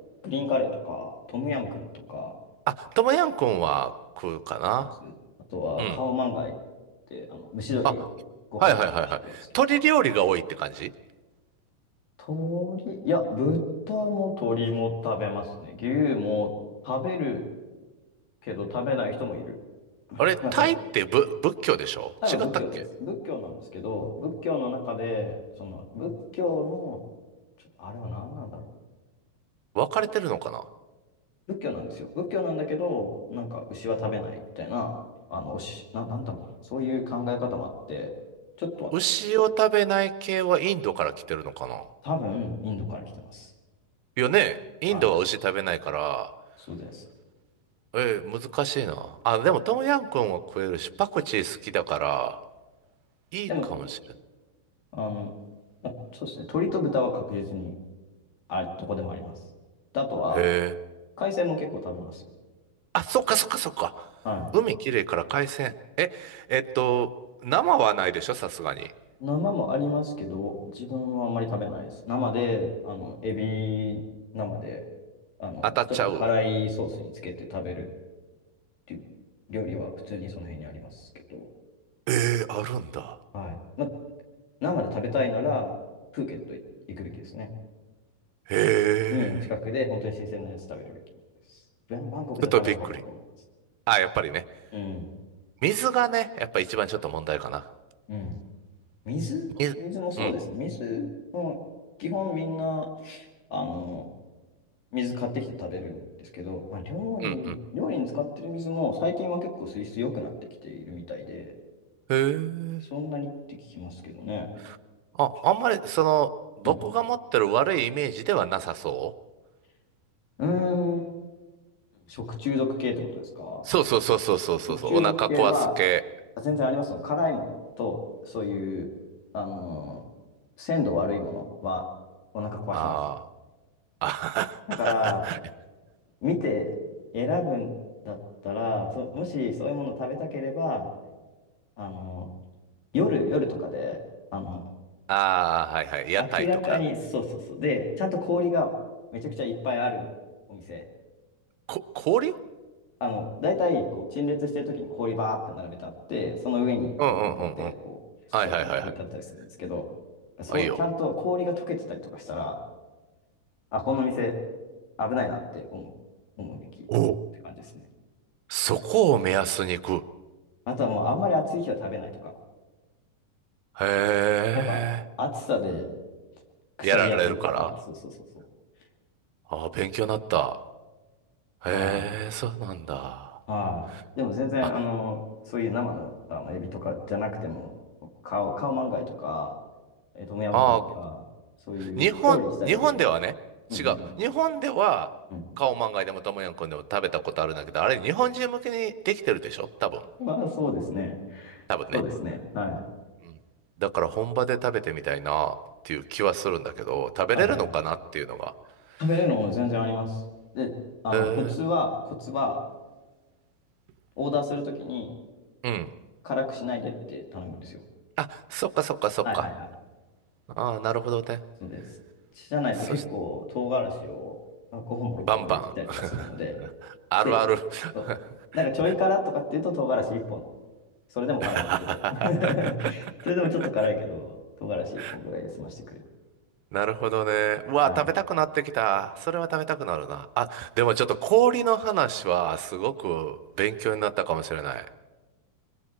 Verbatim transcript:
グリーンカレーとか、トムヤムクンとか。あ、トムヤムクンは食うかな。あとは、カオマンガイって、あの蒸し鶏。はいはいはいはい。鶏料理が多いって感じ？鶏、いや、豚も鶏も食べますね。牛も食べるけど食べない人もいる。あれ、タイって仏教でしょ？違ったっけ？仏教なんですけど、仏教の中で、その仏教の、あれは何なんだろう。分かれてるのかな？仏教なんですよ。仏教なんだけど、なんか牛は食べないみたいな、あの、牛、な、なんだろう、そういう考え方もあって、ちょっと。牛を食べない系はインドから来てるのかな？多分、インドから来てます。よね、インドは牛食べないから。はい、そうです。え、難しいな。あ、でもトムヤムクンは食えるし、パクチー好きだから、いいかもしれない。あの、そうですね、鶏と豚は確実にあるとこでもあります。あとは、海鮮も結構食べます。あ、そっかそっかそっか。はい、海きれいから海鮮。え、えっと、生はないでしょ、さすがに。生もありますけど、自分はあんまり食べないです。生で、あの、エビ生で、あの当たっちゃう。辛いソースにつけて食べるっていう料理は普通にその辺にありますけど。えー、あるんだ。はい。ま、生で食べたいなら、プーケット行くべきですね。へえ。近くで本当に新鮮なやつ食べるべきです。ちょっとびっくり。あ、やっぱりね。うん。水がね、やっぱ一番ちょっと問題かな。うん。水？水もそうですね。うん、水も基本みんな、あの、水買ってきて食べるんですけど、まあ、料理、うんうん、料理に使ってる水も最近は結構水質良くなってきているみたいで、へえ。そんなにって聞きますけどね。あ、あんまりその僕が持ってる悪いイメージではなさそう。うーん。食中毒系ってことですか？そうそうそうそうそうそうそう。お腹壊す系。全然ありますよ。辛いものとそういうあの鮮度悪いものはお腹壊します。あだから見て選ぶんだったら、そもしそういうものを食べたければ、あの夜夜とかであのああはいはい屋台とか。明らかにそうそうそうでちゃんと氷がめちゃくちゃいっぱいあるお店。こ氷？あの大体こう陳列してる時に氷バーって並べてあって、その上にこうはいはいはいはい。だったりするんですけど、そうちゃんと氷が溶けてたりとかしたら。あ、この店危ないなって思う、思うべきって感じですね。そこを目安に行く。あとはもうあんまり暑い日は食べないとか。へえ。暑さでやられるから。そうそうそうそう。ああ、勉強になった。へえ、そうなんだ。ああ、でも全然あのそういう生のあのエビとかじゃなくても、カオカオマンガイとか、トムヤムクンとか、そういう。日本日本ではね。違う。日本では、カオマンガイでもトムヤムクンでも食べたことあるんだけど、あれ日本人向けにできてるでしょ多分。まあそうですね。多分ね。そうですね。はい。だから本場で食べてみたいなっていう気はするんだけど、食べれるのかなっていうのが。食べれるのも全然あります。で、あの、コツは、コツは、オーダーするときに、うん。辛くしないでって頼むんですよ。あ、そっかそっかそっか。ああ、なるほどね。そうです。じゃないと結構唐辛子をごほんもバンバンあるあるなんかちょい辛とかっていうと唐辛子いっぽんそれでも辛いそれでもちょっと辛いけど唐辛子いっぽんぐらいで済ましてくれる。なるほどね。うわ、はい、食べたくなってきた。それは食べたくなるな。あ、でもちょっと氷の話はすごく勉強になったかもしれない。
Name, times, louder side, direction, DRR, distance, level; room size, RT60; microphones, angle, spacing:
voice 1, 0.2-2.3 5.0-5.1 5.5-6.5 7.1-8.0 8.5-8.7 9.2-9.3 12.2-13.6 13.9-16.5 16.8-17.4 18.4-19.6 20.1-20.7 22.2-27.0 27.8-28.6 31.6-34.9 35.3-36.4 36.7-38.1 38.6-38.9 42.0-43.0 43.3-43.5 44.9-45.1 46.7-47.0 53.5-53.7 54.9-55.3 56.1-57.7 58.5-59.3 59.9-60.4 61.2-62.2 64.3-64.5 69.2-74.0 74.3-74.8 75.4-75.7 76.0-77.9 78.9-79.0 79.5-81.5 83.3-83.9 84.6-85.7 86.1-86.6 87.0-87.5 89.1-90.9 91.9-92.7 94.7-95.1 98.1-98.4 99.1-99.5 99.8-101.6 102.0-103.3 103.5-104.0 104.9-106.0 106.3-110.3 110.6-111.5 112.9-113.3 113.7-114.5 116.7-116.8 120.4-121.1 122.1-123.6 124.7-125.7 126.4-128.0 128.3-128.9 129.3-130.0 130.6-131.8 132.3-132.9 134.8-135.2 136.2-136.7 137.1-137.7 138.1-138.2 138.4-140.9 141.8-142.3 142.9-144.0 144.3-144.6 146.2-148.7 149.1-150.1 150.5-150.8 153.0-157.3 157.6-158.0 158.4-159.8 160.4-162.6 163.7-164.3 165.0-165.9 166.4-166.6 170.7-172.3 174.7-174.8 175.2-175.9 176.8-177.2 177.5-177.7 181.7-182.1 183.5-183.8 184.2-185.2 185.5-187.7 188.2-189.5 190.2-191.2 191.7-192.9 193.7-194.1 195.3-195.4 200.2-201.6 201.9-202.8 207.3-207.6 209.0-210.2 210.5-210.7 211.0-212.6 214.2-215.1 216.2-217.8 219.2-219.7 221.6-221.8 222.4-224.4 224.7-226.6 227.2-227.3 227.9-228.0 228.5-230.4 231.1-234.3 234.6-236.0 237.7-238.0, left 4 dB, 75° left, 2 dB, 4.3 m, -29 dB
voice 2, 2.7-3.9 4.2-4.9 5.8-6.0 8.6-10.9 20.2-22.4 29.8-30.6 38.9-41.9 44.2-46.3 47.9-52.4 53.3-54.0 60.3-60.7 62.9-64.1 64.5-67.1 67.4-68.9 75.6-76.2 82.1-83.2 88.5-89.4 92.5-92.8 93.9-94.4 95.6-97.6 99.6-99.7 100.2-100.3 107.2-107.6 112.1-112.8 114.6-114.8 115.2-116.3 116.6-119.1 123.7-126.0 132.7-133.2 134.0-135.4 145.1-146.5 151.7-152.3 157.0-157.7 158.3-158.9 160.5-160.8 166.9-167.2 168.5-170.0 173.8-175.0 176.8-177.7 179.5-180.6 181.6-183.4 184.6-184.7 190.5-190.8 191.8-192.4 192.6-193.3 193.7-195.1 195.6-200.0 201.7-202.0 203.2-203.4 203.8-205.6 205.9-208.5 211.1-211.6 215.6-215.9 218.2-219.5 220.6-221.4 222.9-223.0 225.3-226.3 227.1-228.2 231.4-232.9 235.0-235.2 236.7-244.9, right 12 dB, 85° right, 14 dB, 2.6 m, -25 dB
25.0 x 23.5 x 4.4 m, 1.2 s
omnidirectional pair, 4.1 m